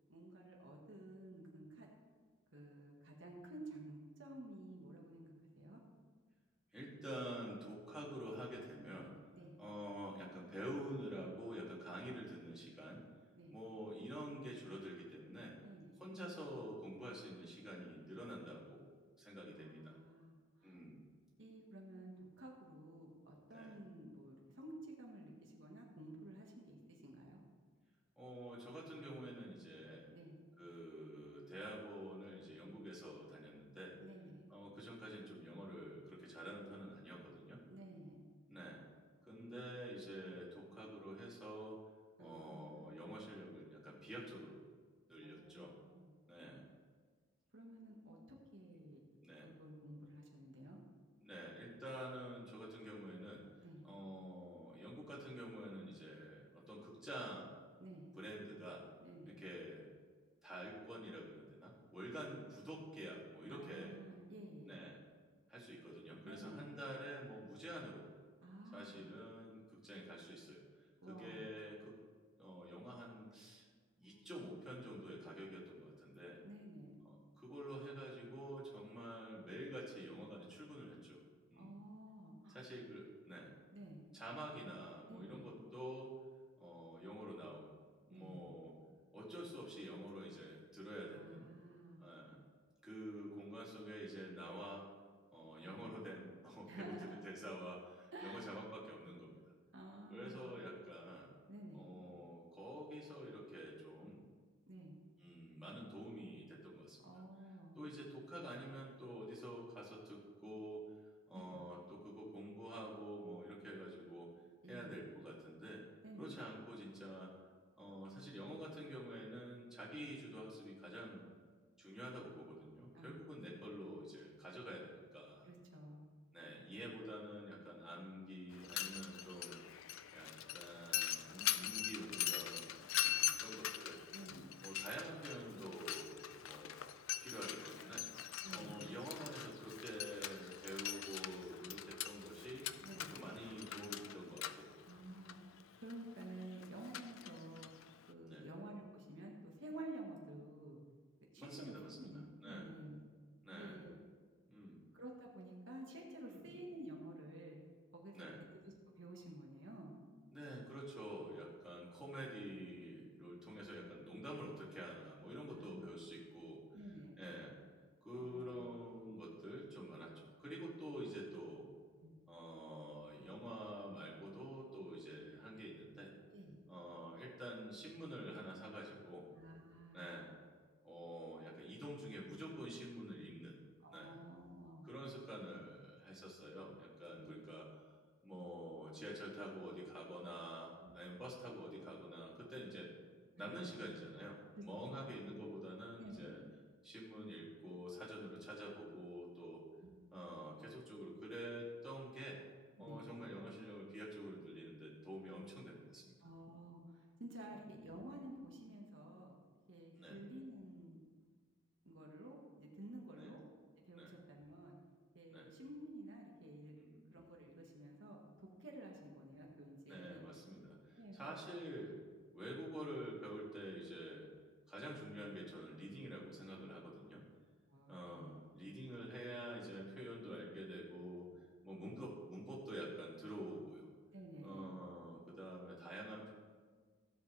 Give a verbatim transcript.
뭔가를 얻은 그, 가, 그 가장 큰 장점이 뭐라고 생각하세요? 일단 독학으로 하게 되면 네. 어 약간 배우느라고 약간 강의를 듣는 시간 네. 뭐 이런 게 줄어들기 때문에 음. 혼자서 공부할 수 있는 시간이 늘어난다고 생각이 됩니다. 음. 이 그러면 독학으로 어떤 네. 뭐 이렇게 성취감을 느끼시거나 공부를 하신 게 있으신가요? 어 저 같은 경우에는 이제 네. 그 대학원을 이제 영국에서 다녔는데 네. 어 그전까지는 좀 영어를 그렇게 잘하는 편은 아니었거든요. 네. 네. 근데 이제 독학으로 해서 어 영어 실력을 약간 비약적으로 늘렸죠. 어. 네. 그러면은 어떻게 네. 그걸 공부를 하셨는데요? 네. 일단은 저 같은 경우에는 네. 어 영국 같은 경우에는 이제 어떤 극장 네. 브랜드가 네. 이렇게 달권이라고 해야 되나? 월간 구독 계약 뭐 이렇게 아, 예. 네. 할 수 있거든요. 그래서 네. 한 달에 뭐 무제한으로 아. 사실은 극장에 갈 수 있어요. 그게 그, 어, 영화 한 이 점 오 편 정도의 가격이었던 것 같은데 네. 어, 그걸로 해가지고 정말 매일같이 영화관에 출근을 했죠. 음. 아. 사실 그 네. 네. 자막이나 뭐 네. 이런 것도 어, 영어로 나오고 뭐 어쩔 수 없이 영어로 이제 들어야 되는 아. 네. 그 공간 속에 이제 나와 어, 영어로 된 어, 배우들의 대사와 영어 자막밖에 없는 겁니다. 아. 그래서 약간 어, 거기서 이렇게 좀 네. 음, 많은 도움이 됐던 것 같습니다. 아. 또 이제 독학 아니면 또 어디서 가서 듣고 어, 또 그거 공부하고 뭐 이렇게 해가지고 해야 될 것 같은데 네. 그렇지 않고 진짜 어, 사실 영어 같은 경우에는 자기주도 학습이 가장 중요하다고 보거든요. 아. 결국은 내 걸로 이제 가져가야 되니까. 그렇죠. 네, 이해보다는 약간 암기 아니면 좀 약간 인기 운전 그런 것들 음. 뭐 다양한 표현도 어, 필요하기 때문에 어, 영어관에서 그렇게 배우고 노력했던 것이 네. 좀 많이 도움이 됐던 것 같아요. 음. 그러니까는 영화에서 그 네. 영화를 보시면 또 생활 영어도 맞습니다, 맞습니다. 네, 음. 네. 음. 그렇다 보니까 실제로 쓰이는 영어를 거기서 네. 듣고 배우신 거네요. 네, 그렇죠. 약간 코미디를 통해서 약간 농담을 어떻게 하나 뭐 이런 것도 배울 수 있고, 음. 네, 그런 것들 좀 많았죠. 그리고 또 이제 또 어, 영화 말고도 또 이제 한 게 있는데, 네. 어, 일단 신문을 하나 사가지고, 아. 네. 어, 약간 이동 중에 무조건 신문을 읽는 네. 아. 그런 습관을 했었어요. 약간 그러니까 뭐 지하철 타고 어디 가거나 아니면 버스 타고 어디 가거나 그때 이제 남는 시간이잖아요. 멍하게 있는 것보다는 이제 신문 읽고 사전으로 찾아보고 또 어, 계속적으로 그랬던 게 어, 정말 영어 실력을 비약적으로 늘리는데 도움이 엄청 된 것 같습니다. 어, 진짜 이렇게 영화는 보시면서 이렇게 네. 들리는 걸로 이제 듣는 걸로 네. 배우셨다면 네. 네. 신문이나 이렇게 그런 거를 읽으시면서 독해를 하신 거네요, 또 이제. 네, 맞습니다. 네. 사실 외국어를 배울 때 이제 가장 중요한 게 저는 리딩이라고 생각을 하거든요. 어, 리딩을 해야 이제 표현도 알게 되고 뭐 문법 문법도 약간 들어오고요. 네. 어, 그다음에 다양한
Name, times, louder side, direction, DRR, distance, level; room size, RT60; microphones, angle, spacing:
voice 1, 0.1-1.9 2.5-5.8 9.3-9.6 13.3-13.6 15.6-16.0 19.4-20.3 20.6-20.7 21.4-27.4 30.1-30.4 34.0-34.4 37.7-38.2 42.2-42.9 45.2-46.1 47.5-49.0 49.4-50.8 53.6-53.9 57.8-58.1 59.0-59.4 63.5-64.7 66.2-66.7 68.4-69.1 71.0-71.5 76.4-77.0 81.5-82.6 83.7-84.1 85.1-85.5 88.1-88.5 91.0-92.0 95.7-96.0 96.7-97.2 98.1-98.5 99.7-100.5 101.5-101.9 104.7-104.9 107.0-107.8 111.3-111.6 114.6-115.0 116.0-116.4 122.9-123.2 125.4-126.0 133.0-133.3 134.1-134.5 138.4-138.9 142.8-143.1 144.9-145.4 145.8-147.7 148.1-150.8 151.3-153.0 153.5-153.9 154.9-157.6 157.9-158.3 158.6-159.9 163.5-164.0 165.4-165.9 166.7-167.2 168.2-168.6 172.0-172.1 175.1-175.3 176.3-176.6 179.3-180.1 183.8-184.9 187.2-187.4 190.8-191.0 193.3-193.9 194.5-195.1 196.0-196.3 202.8-203.1 206.2-209.3 209.7-211.0 211.8-213.4 213.8-214.7 215.1-216.8 217.1-220.3 220.9-221.3 227.7-228.4 231.7-232.0 234.1-234.8, right 1 dB, 60° right, -1 dB, 1.5 m, -53 dB
voice 2, 6.7-9.1 9.6-13.0 13.5-15.5 16.0-20.0 20.6-21.0 23.5-23.8 28.2-30.1 30.6-34.0 34.5-37.6 38.5-38.8 39.3-41.8 42.2-44.6 45.1-45.7 46.3-46.6 49.2-49.5 51.2-53.4 53.8-57.6 58.2-58.8 59.3-59.9 60.4-64.0 64.6-65.0 65.5-68.1 68.7-70.6 71.1-71.9 72.4-73.6 74.0-76.4 77.0-81.2 81.5-81.8 82.5-83.5 84.1-86.1 86.6-87.7 88.1-88.7 89.1-91.5 92.0-92.4 92.8-94.9 95.3-96.9 97.2-99.4 100.1-101.3 101.7-104.3 105.2-107.2 107.8-110.9 111.3-114.3 114.7-115.8 116.2-117.3 117.8-121.3 121.8-125.5 126.3-134.0 134.6-136.9 137.2-142.6 143.1-144.7 148.2-148.5 151.3-152.1 152.4-152.7 153.4-153.8 154.5-154.8 156.3-156.5 158.1-158.4 160.3-166.6 167.2-167.5 168.0-171.7 172.3-176.1 176.7-179.3 179.9-180.3 180.8-183.6 183.9-184.2 184.8-187.8 188.2-192.9 193.4-196.4 196.8-199.7 200.1-202.4 202.8-206.1 207.5-207.6 209.9-210.2 213.1-213.3 213.9-214.1 215.3-215.5 216.8-217.1 219.8-222.0 222.3-224.3 224.7-227.2 227.9-231.3 231.6-233.9 234.4-236.3, equal, 5° right, -7 dB, 2.4 m, -49 dB
Mechanisms, 128.5-148.1, left 12 dB, 80° left, 0.4 m, -43 dB
15.5 x 7.9 x 3.3 m, 1.5 s
head